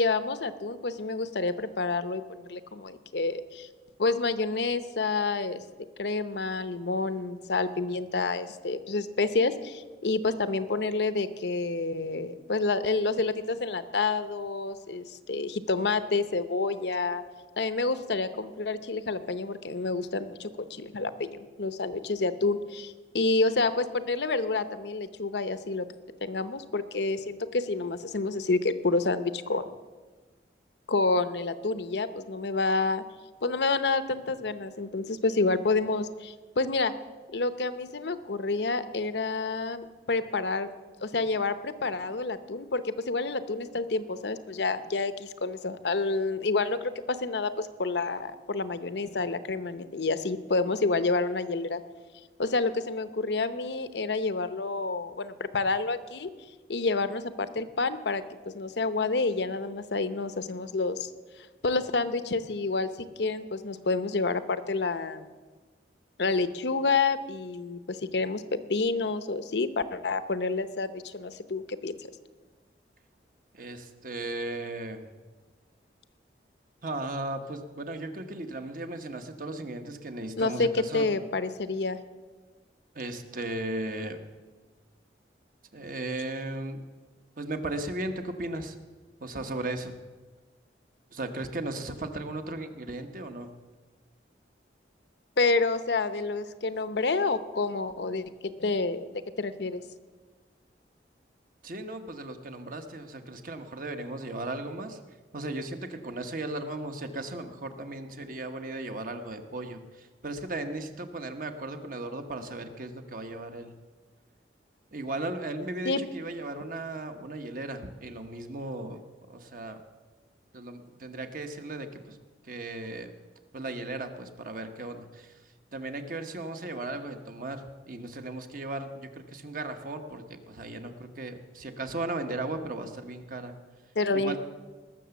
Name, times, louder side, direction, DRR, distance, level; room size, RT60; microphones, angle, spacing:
voice 1, 0.0-3.7 4.0-5.6 6.0-17.2 17.6-25.9 26.2-29.6 30.9-33.0 33.4-36.9 37.3-40.7 41.0-51.8 52.4-56.3 56.7-61.1 61.4-62.9 63.2-65.3 66.2-71.9 80.4-82.0 95.4-99.8 115.8-116.0 134.0-134.3, left 3 dB, 75° left, 12 dB, 0.8 m, -29 dB
voice 2, 73.5-75.1 76.8-81.1 82.9-84.2 85.7-86.8 87.4-88.8 89.2-90.0 91.1-93.5 101.6-105.0 105.3-113.7 114.9-119.0 119.3-119.8 120.5-122.2 122.4-123.1 123.5-125.4 125.7-133.5 134.1-134.4, right 2 dB, 50° right, 6 dB, 1.1 m, -36 dB
20.0 x 6.9 x 7.0 m, 1.3 s
head